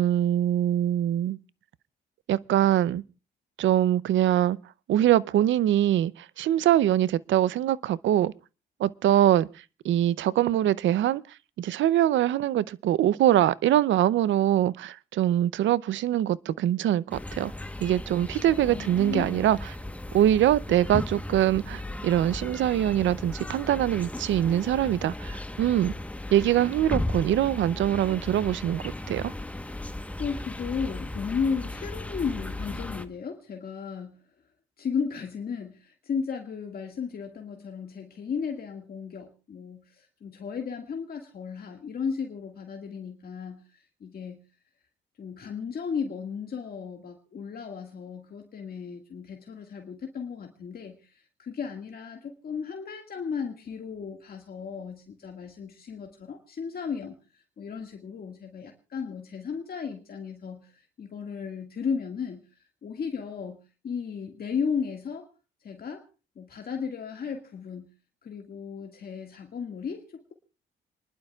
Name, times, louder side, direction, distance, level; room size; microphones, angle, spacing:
voice 1, 0.0-1.4 2.3-3.0 3.6-4.6 4.9-8.3 8.8-9.5 9.8-11.2 11.6-17.5 17.8-19.8 20.1-25.9 26.3-29.3, right 12 dB, 70° right, 0.6 m, -23 dB
sound 1, 17.1-33.1, left 1 dB, 5° left, 1.1 m, -36 dB
voice 2, 18.5-19.5 30.2-34.2 34.8-44.4 45.2-62.4 62.8-65.3 65.6-66.1 66.4-67.9 68.2-70.3, left 6 dB, 50° left, 2.0 m, -35 dB
29.5 x 11.5 x 2.4 m
cardioid pair, 90°, 20 cm